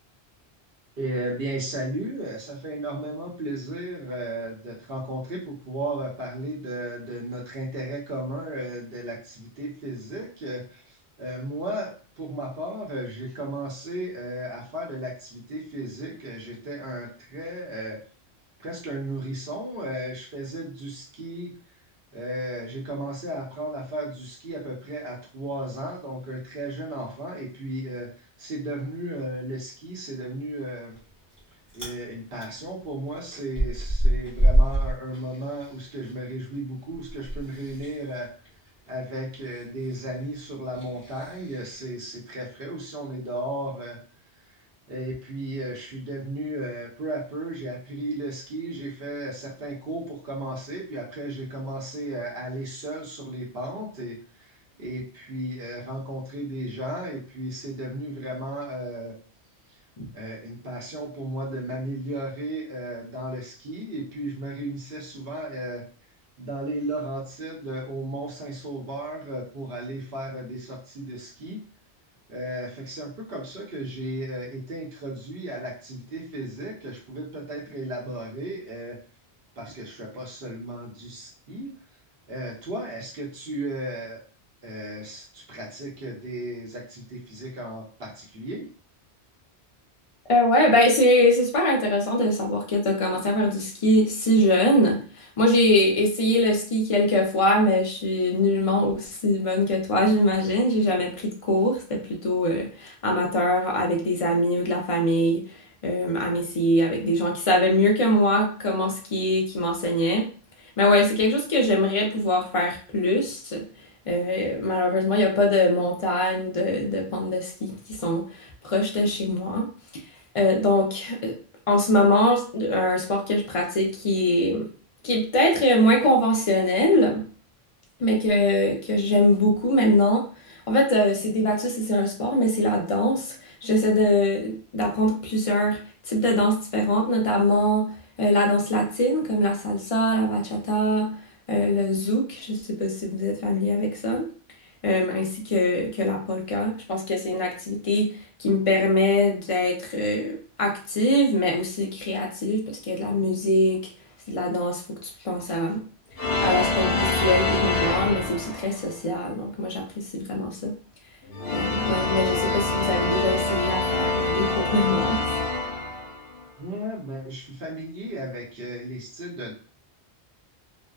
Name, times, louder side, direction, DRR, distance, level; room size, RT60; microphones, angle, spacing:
voice 1, 1.0-18.0 18.6-21.6 22.1-31.0 31.7-38.3 38.9-44.0 44.4-44.5 44.9-54.5 54.8-59.1 60.1-65.8 66.4-71.6 72.3-79.0 79.6-81.7 82.3-84.2 84.6-88.7 166.6-169.5, right 1 dB, 65° right, -3 dB, 0.9 m, -34 dB
Chewing mastication, 30.9-31.4 31.7-32.0 32.4-36.1 36.4-41.8, right 1 dB, 5° left, 1.1 m, -27 dB
voice 2, 90.3-105.4 105.8-110.3 110.8-113.6 114.1-119.7 120.3-121.3 121.7-124.7 125.0-127.2 128.0-135.8 136.1-137.9 138.2-141.1 141.5-144.3 144.8-148.1 148.4-153.8 154.3-155.8 156.4-160.7 161.5-165.2, left 1 dB, 45° left, 0 dB, 0.4 m, -23 dB
sound 1, 156.2-158.9 161.2-166.4, left 3 dB, 60° left, 0.9 m, -26 dB
2.6 x 2.1 x 2.2 m, 0.40 s
omnidirectional pair, 1.1 m